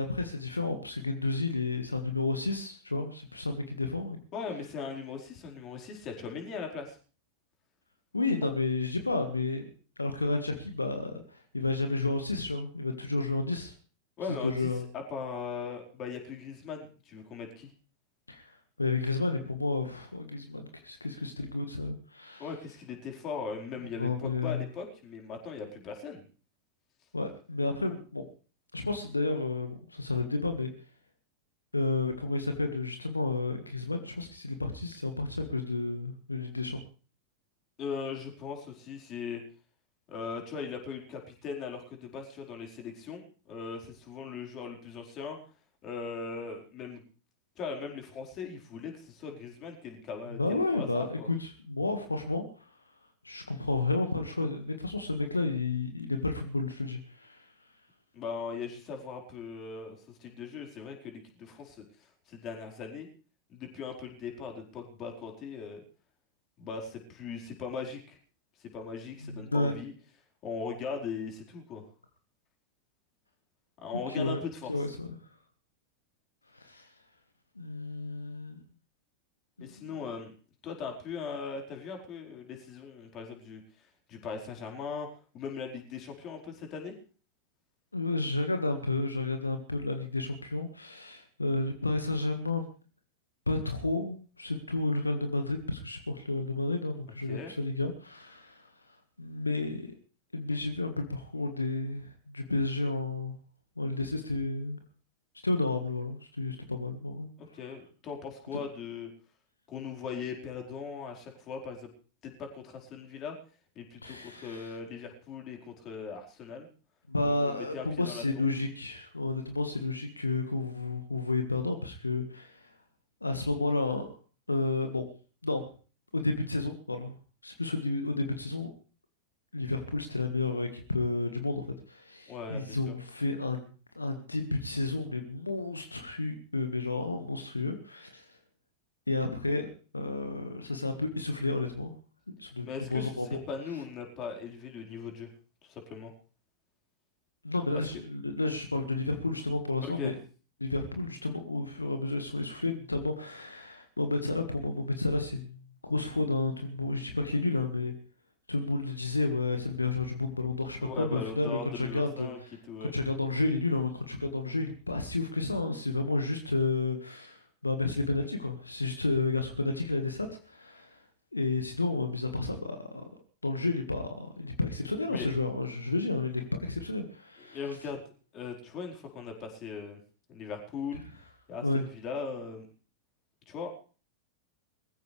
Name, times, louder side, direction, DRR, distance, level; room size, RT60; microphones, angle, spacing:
voice 1, 0.0-4.2 8.1-9.6 10.0-13.7 14.4-14.9 18.3-22.5 24.0-24.6 27.1-28.3 28.7-30.7 31.7-36.8 50.3-52.7 53.2-57.5 69.2-69.7 74.1-74.4 74.7-75.1 76.5-76.9 77.6-78.6 79.6-79.7 87.9-92.7 93.5-100.0 100.3-103.4 103.8-104.8 105.4-107.3 108.5-108.6 114.0-114.7 117.1-122.8 123.2-124.1 124.5-125.1 125.4-125.7 126.1-127.1 127.4-128.7 129.5-138.4 139.1-139.7 139.9-141.9 142.4-143.4 147.4-150.1 150.6-157.9 158.5-162.3 162.8-171.0 171.3-173.0 173.4-177.6 181.6-181.8, left 3 dB, 80° left, 7 dB, 1.7 m, -31 dB
voice 2, 4.3-7.0 14.2-17.7 22.4-26.2 37.8-39.4 40.1-45.4 45.8-47.0 47.6-51.3 58.1-63.1 63.5-65.8 66.6-68.2 68.6-69.9 70.4-71.8 73.8-74.7 79.6-80.3 80.6-85.1 85.3-86.9 97.3-97.5 107.4-109.1 109.7-111.9 112.2-113.3 113.7-116.7 117.2-118.5 132.3-132.9 142.6-145.3 145.6-146.1 149.8-150.1 160.8-162.4 162.7-162.9 175.1-175.3 177.5-178.0 178.3-180.0 180.3-181.0 181.5-182.7 183.5-183.7, left 5 dB, 35° left, 2 dB, 4.6 m, -39 dB
22.5 x 15.0 x 3.4 m, 0.38 s
figure-of-eight pair, 90°, 0 cm